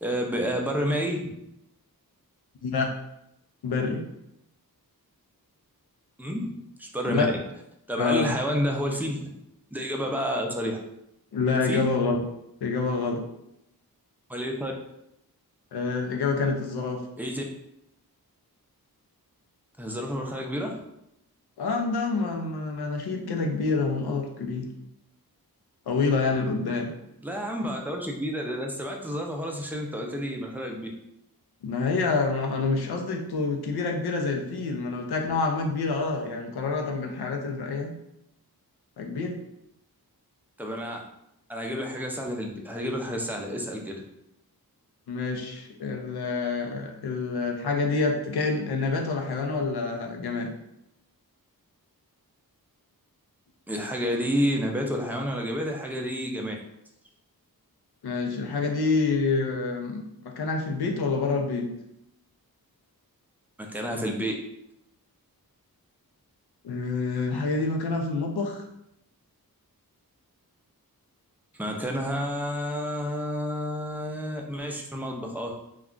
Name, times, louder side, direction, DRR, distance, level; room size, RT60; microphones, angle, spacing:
voice 1, 0.0-1.4 6.2-6.5 6.8-7.4 7.9-9.2 9.7-10.8 11.7-11.9 14.3-14.7 17.2-17.4 19.8-20.7 27.2-30.9 40.6-41.0 41.5-44.0 53.7-56.6 63.6-64.3 71.6-75.5, equal, 5° right, 1 dB, 0.3 m, -30 dB
voice 2, 2.6-2.9 3.6-4.0 7.1-7.3 8.0-8.4 11.3-12.2 12.6-13.2 15.7-17.0 21.6-24.7 25.9-26.9 31.6-37.9 39.0-39.4 45.1-50.5 58.0-61.7 66.6-68.6, left 4 dB, 85° left, 3 dB, 0.6 m, -27 dB
2.3 x 2.2 x 3.6 m, 0.82 s
wide cardioid pair, 130°, 37 cm